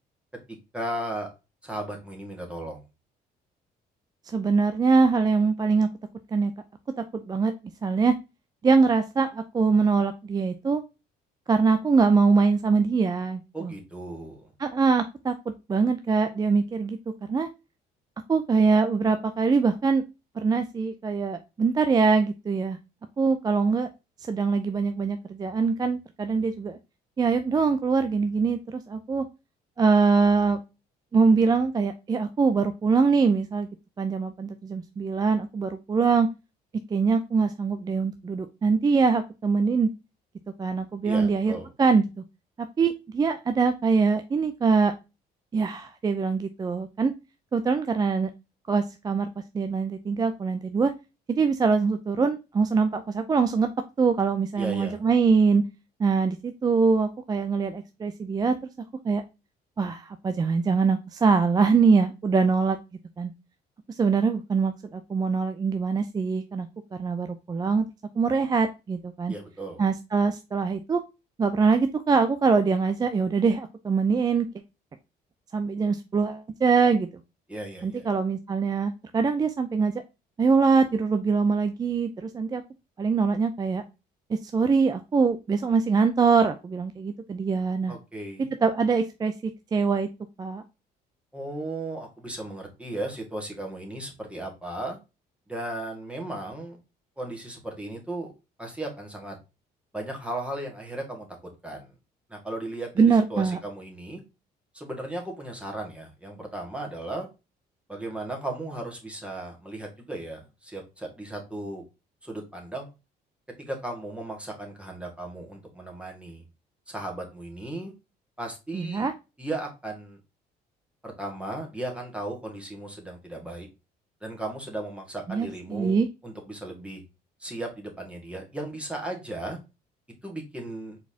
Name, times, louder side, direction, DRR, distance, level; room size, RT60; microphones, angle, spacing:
voice 1, 0.7-1.3 1.6-2.8 13.5-14.5 41.0-41.7 54.6-55.0 69.3-69.8 77.5-78.1 87.9-88.5 91.3-95.0 95.5-96.8 97.2-98.3 98.6-99.4 99.9-101.9 102.3-104.2 104.7-107.3 107.9-111.8 112.2-112.9 113.6-116.4 116.9-117.9 118.4-119.1 119.4-120.2 121.0-123.7 124.2-127.0 127.4-129.6 130.2-131.0, right 1 dB, 5° right, 1 dB, 1.8 m, -36 dB
voice 2, 4.3-5.9 6.3-6.5 7.1-7.5 7.8-8.1 8.6-10.8 11.5-13.7 14.6-17.0 17.3-17.5 18.3-20.0 20.4-22.8 23.2-23.9 24.3-26.8 27.2-29.3 29.8-30.6 31.1-33.7 34.0-36.3 36.9-39.9 40.6-41.5 41.8-42.2 42.8-44.9 45.5-47.1 47.5-48.3 48.7-49.3 49.5-50.9 51.3-53.7 54.0-55.6 56.0-58.5 59.0-59.2 59.8-62.8 63.2-63.3 63.9-67.8 68.2-69.3 69.8-71.0 71.4-74.5 75.5-77.1 77.8-79.9 80.4-82.6 83.0-83.8 84.3-87.9 88.6-90.1 90.4-90.6 103.0-103.6 118.7-119.1 125.3-126.1, right 4 dB, 25° right, 8 dB, 0.4 m, -23 dB
4.6 x 4.1 x 2.7 m, 0.26 s
cardioid pair, 110°, 17 cm